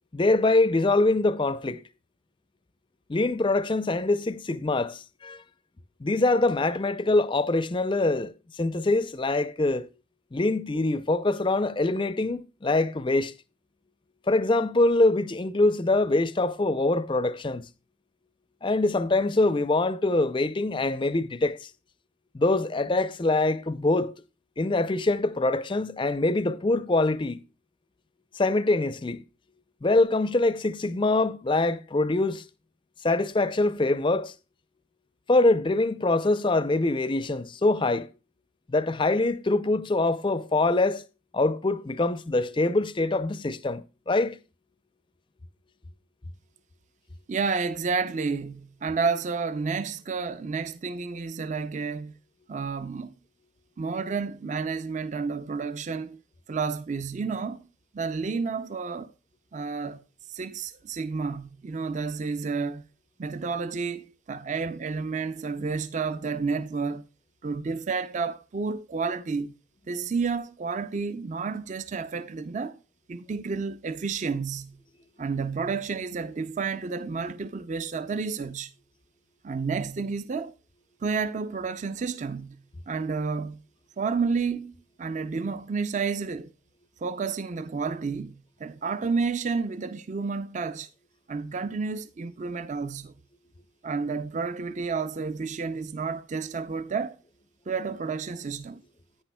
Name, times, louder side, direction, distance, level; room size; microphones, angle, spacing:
voice 1, 0.1-1.8 3.1-5.4 6.0-9.9 10.3-13.3 14.3-17.7 18.6-21.7 22.3-24.1 24.6-27.4 28.3-29.2 29.8-32.4 33.0-34.3 35.3-38.1 38.7-41.0 41.3-44.4, left 2 dB, 25° left, 0.4 m, -24 dB
voice 2, 47.3-52.1 52.5-53.1 53.8-56.2 56.5-57.7 57.9-59.1 59.5-60.0 60.3-62.8 63.2-67.0 67.4-69.5 69.9-72.8 73.1-74.7 75.2-78.7 79.4-80.5 81.0-82.6 82.9-83.6 84.0-86.5 87.0-90.9 91.3-93.1 93.8-97.2 97.7-98.8, right 4 dB, 35° right, 0.4 m, -30 dB
10.0 x 9.0 x 2.2 m
head